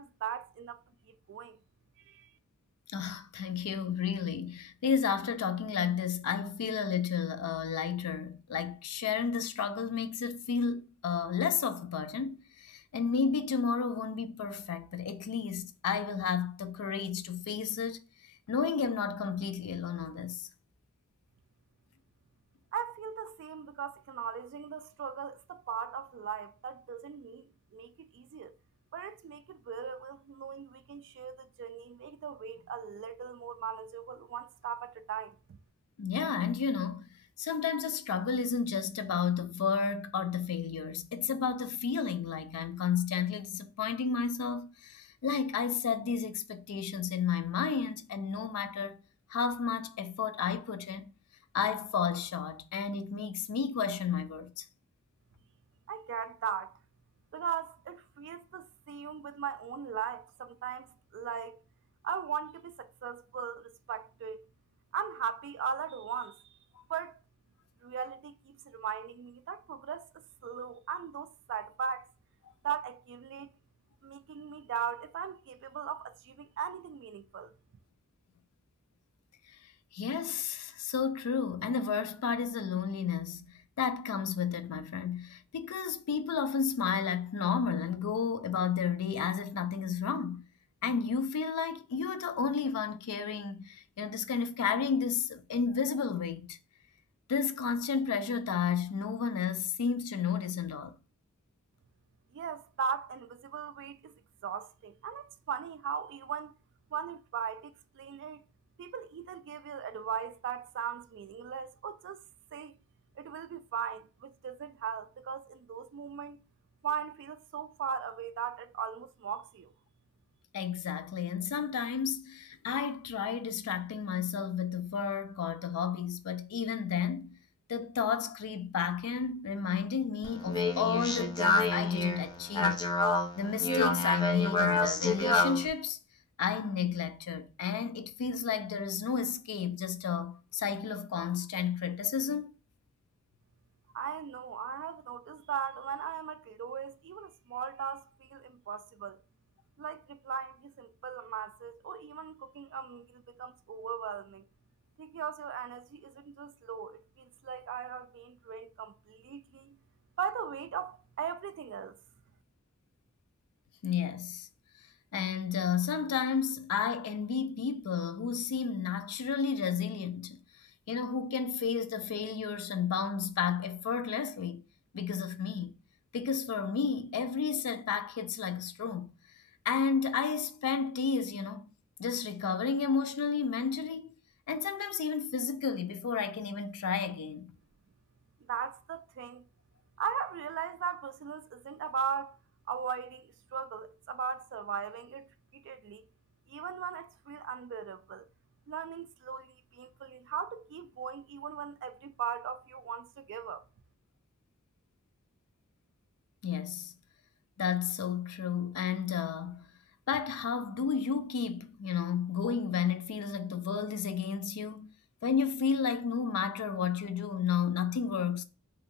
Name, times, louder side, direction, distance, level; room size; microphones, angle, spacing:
voice 1, 0.0-1.6 2.1-2.3 22.7-28.5 28.9-35.6 55.9-56.8 57.3-61.6 62.0-64.4 64.9-66.4 66.9-67.2 67.8-70.1 70.4-72.1 72.6-73.5 74.0-77.5 102.3-104.1 104.4-106.5 106.9-108.4 108.8-112.2 112.5-112.7 113.2-116.4 116.8-119.7 143.9-149.2 149.8-154.4 155.0-159.7 160.2-162.0 188.5-189.4 190.0-192.4 192.7-195.3 195.5-196.0 196.5-198.2 198.7-203.6, right 7 dB, 55° right, 0.3 m, -38 dB
voice 2, 2.9-18.0 18.5-20.5 36.0-37.1 37.4-49.0 49.3-51.1 51.5-54.6 79.9-90.5 90.8-96.6 97.3-100.9 120.5-127.4 127.7-132.8 133.4-136.0 136.4-142.5 163.8-164.5 165.1-170.4 170.9-174.6 174.9-175.7 176.1-179.1 179.7-181.6 182.0-184.2 184.5-187.5 206.4-206.9 207.6-209.7 210.1-214.9 215.2-218.4, left 6 dB, 85° left, 0.4 m, -32 dB
Speech, 130.2-135.7, left 3 dB, 20° left, 0.4 m, -28 dB
2.8 x 2.5 x 2.5 m
head